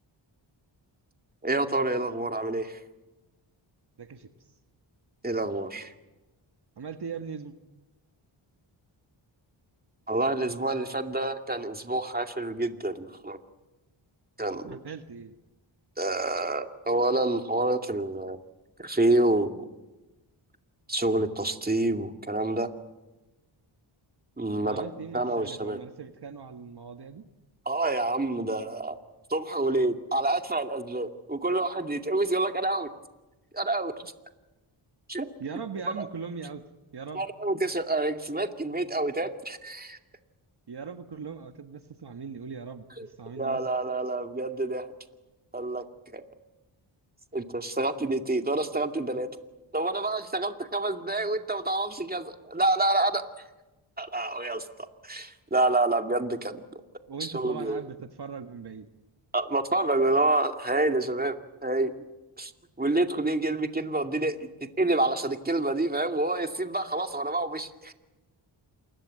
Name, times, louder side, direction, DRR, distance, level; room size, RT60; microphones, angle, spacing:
voice 1, 1.4-2.8 5.2-5.9 10.1-13.4 14.4-14.8 16.0-18.4 18.8-19.5 20.9-22.7 24.4-24.9 25.1-25.8 27.7-29.0 29.3-32.9 33.5-33.9 35.1-35.3 36.0-36.1 37.1-40.0 43.0-43.1 43.4-44.9 45.5-45.8 46.1-46.2 47.3-49.3 49.7-53.2 54.0-54.6 55.0-56.6 57.2-57.8 59.3-61.4 61.6-61.9 62.4-62.5 62.8-64.5 64.8-67.9, right 2 dB, 20° right, 5 dB, 2.4 m, -27 dB
voice 2, 4.0-4.3 6.8-7.5 14.6-15.3 24.6-27.2 35.4-36.7 36.9-37.2 40.7-43.6 57.1-58.9, right 6 dB, 50° right, 7 dB, 1.6 m, -40 dB
27.5 x 21.0 x 7.8 m, 1.1 s
cardioid pair, 55°, 49 cm